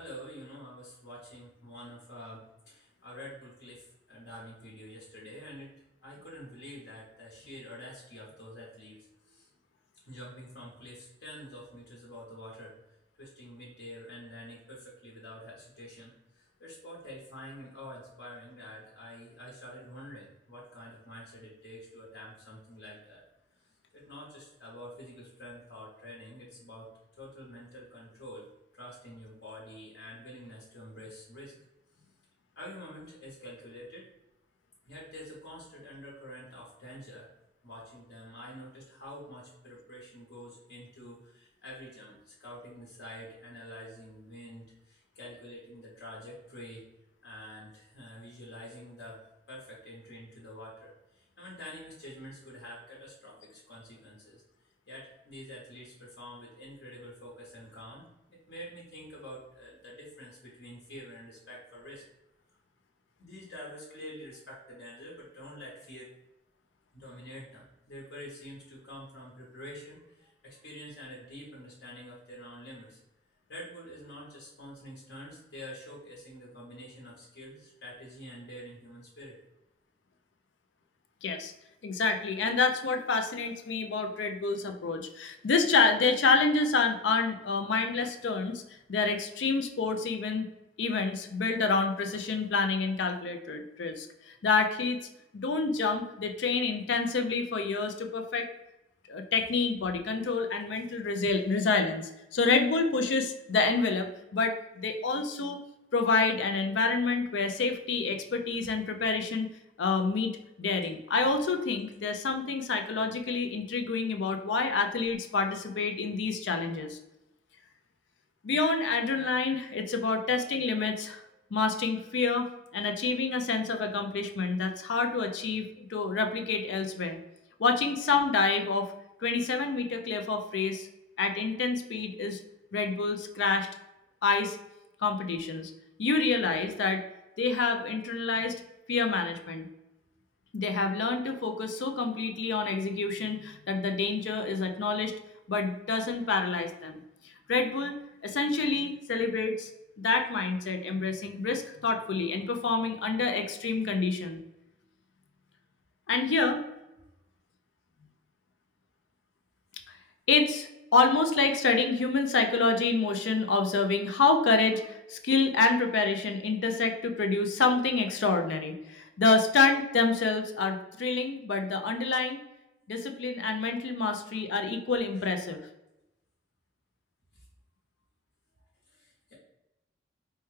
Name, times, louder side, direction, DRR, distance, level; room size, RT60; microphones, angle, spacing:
voice 1, 0.0-5.7 6.0-9.0 9.2-9.5 10.0-12.7 13.2-23.2 23.6-23.7 23.9-26.9 27.2-28.5 28.7-31.5 32.6-34.1 34.8-37.3 37.6-46.8 47.2-54.4 54.9-62.0 63.2-66.1 66.9-73.0 73.5-79.4 175.1-175.2 177.3-177.4 178.9-179.3, equal, 70° left, -5 dB, 1.0 m, -47 dB
voice 2, 81.2-81.5 81.8-88.6 88.9-90.5 90.8-95.0 95.3-98.5 99.1-105.6 105.9-109.5 109.8-110.3 110.6-117.0 118.4-121.2 121.5-122.5 122.7-127.2 127.6-128.9 129.2-130.9 131.2-132.4 132.7-133.7 134.2-134.6 135.0-135.7 136.0-137.0 137.4-138.5 138.9-139.7 140.5-145.1 145.5-147.0 147.5-148.0 148.2-149.7 150.0-154.4 156.1-156.6 160.3-172.4 172.9-175.6, left 4 dB, 85° left, 6 dB, 0.5 m, -28 dB
4.4 x 2.2 x 3.1 m, 0.92 s
head